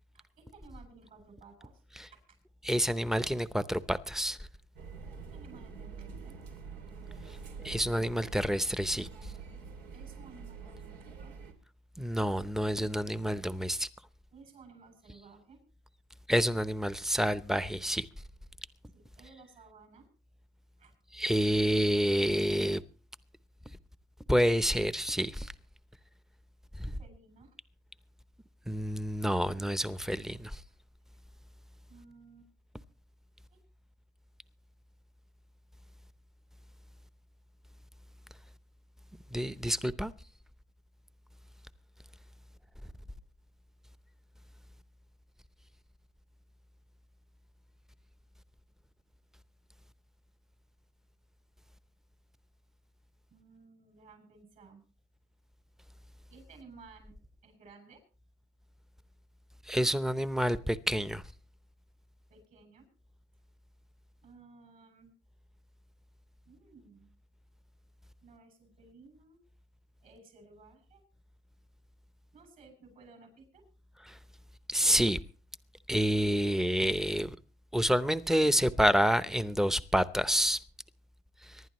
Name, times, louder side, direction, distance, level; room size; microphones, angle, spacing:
voice 1, 0.1-1.8 2.1-2.2 5.3-6.4 9.9-11.4 14.3-15.6 18.9-20.1 20.8-20.9 26.7-27.6 30.7-30.8 31.9-32.5 33.5-33.6 53.3-54.8 56.3-57.2 57.4-58.0 62.3-62.9 64.2-65.1 66.4-67.1 68.2-69.4 70.0-71.0 72.3-73.6, right 4 dB, 55° right, 7.6 m, -56 dB
voice 2, 2.6-4.4 7.6-9.1 12.0-13.9 16.3-18.1 21.1-22.8 24.3-25.5 28.7-30.6 39.3-40.1 59.7-61.2 74.1-74.2 74.7-75.2 75.9-77.3 77.7-80.6 81.5-81.6, equal, ahead, 0.7 m, -28 dB
sound 1, 4.7-11.5, right 5 dB, 90° right, 2.7 m, -46 dB
25.0 x 11.5 x 3.1 m
cardioid pair, 110°, 17 cm